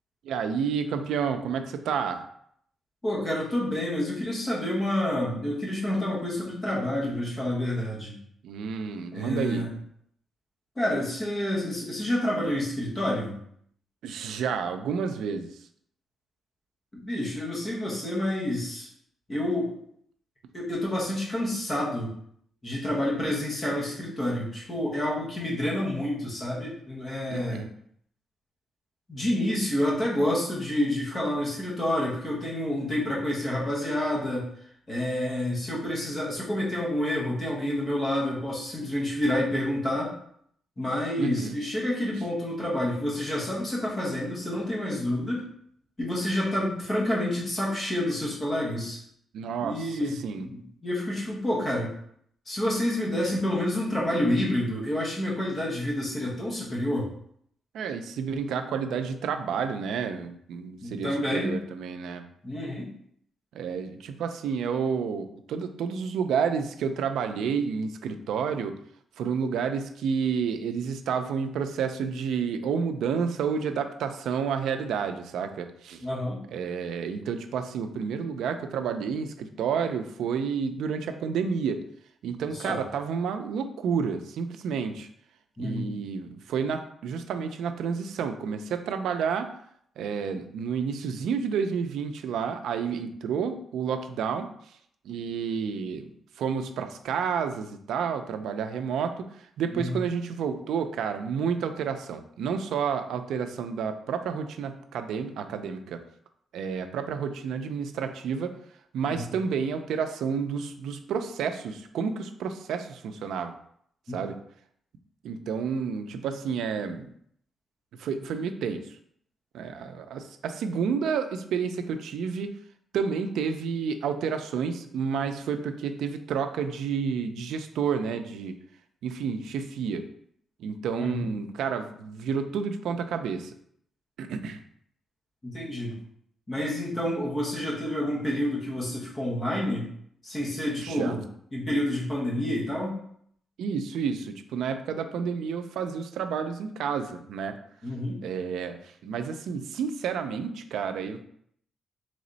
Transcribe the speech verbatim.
E aí, campeão, como é que você tá? Pô, cara, eu tô bem, mas eu queria saber uma. Eu queria te perguntar uma coisa sobre trabalho, pra te falar a verdade. Hum, manda aí. Cara, você você já trabalhou em escritório? Já, algumas vezes. Bicho, eu não sei você, mas eu, eu, eu tô bastante cansado de trabalho presencial no escritório. Tipo, é algo que me drena muito, sabe? É, Uhum. De início, eu até gosto de, de ficar lá no escritório, porque eu tenho um tempo para conhecer a rapaziada. É, se eu precisar, se eu cometer algum erro, tem alguém do meu lado, eu posso simplesmente virar e perguntar. Mas Uhum. chega aquele ponto no trabalho que você já sabe o que você está fazendo, você não tem mais dúvida, e você já está francamente de saco cheio dos seus colegas. Nossa, E, sim. e eu fico tipo, pô, cara, se vocês me dessem pelo menos um trabalho híbrido, eu acho que minha qualidade de vida seria tão superior. É, e se brincar, a qualidade de trabalho, né? hum, Seria superior Também. também, né? Uhum. É, tipo assim, eu. Todo, todos os lugares que eu trabalhei em escritório foram lugares que eles estavam em processo de ou mudança ou de adaptação à realidade, saca? Aham. É, então, tipo assim, o primeiro lugar que eu trabalhei em escritório foi durante a pandemia. Então, cara, Só. tava uma loucura, simplesmente. Uhum. E foi na- justamente na transição. Comecei a trabalhar, é, no iniciozinho de dois mil e vinte lá, aí entrou o lockdown e fomos para as casas e tal, trabalhar remoto. Depois, quando a Uhum. gente voltou, cara, muita alteração. Não só a alteração da própria rotina acadê- acadêmica, é, a própria rotina administrativa, mas Uhum. também a alteração dos, dos processos, como que os processos funcionavam, sabe? Uhum. Então, tipo assim, é, foi, foi meio tenso. É, a, a segunda experiência que eu tive também teve alterações, mas foi porque teve troca de, de gestor, né? De, enfim, chefia. Uhum. Então, cara, virou tudo de ponta cabeça. Entendi. Mas então, você já teve algum período que você ficou online, sem ser, Já. tipo, em período de pandemia e tal? Isso, isso. Tipo, na época da pandemia eu fazia os trabalhos em casa, né? Uhum. É, mas assim, sinceramente, cara, eu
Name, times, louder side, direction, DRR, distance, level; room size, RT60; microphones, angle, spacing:
voice 1, 0.2-2.3 8.4-9.7 14.0-15.5 27.3-27.7 41.2-41.5 49.3-50.5 57.7-62.2 63.5-68.7 69.2-76.0 76.5-81.8 82.2-85.1 85.6-89.5 90.0-94.8 95.0-96.1 96.4-106.0 106.5-108.6 108.9-113.5 114.1-114.4 115.2-117.1 118.0-118.8 119.5-122.5 122.9-128.6 129.0-130.0 130.6-133.5 134.2-134.6 140.8-141.2 143.6-147.6 148.2-148.8 149.0-151.2, right 6 dB, 90° right, 8 dB, 0.4 m, -30 dB
voice 2, 3.0-8.2 9.1-9.7 10.8-13.3 17.0-18.9 19.3-19.7 20.5-22.1 22.6-27.6 29.1-34.5 34.9-40.1 40.8-45.5 46.0-49.0 49.6-51.9 52.5-57.1 60.8-61.6 62.4-62.9 76.0-76.4 82.6-82.8 85.6-85.9 99.7-100.0 109.1-109.2 131.0-131.2 135.4-136.0 136.5-139.9 140.2-141.2 141.5-143.0 147.8-148.2, left 1 dB, 20° left, -5 dB, 1.2 m, -28 dB
3.4 x 3.1 x 3.9 m, 0.68 s
wide cardioid pair, 160°, 0 cm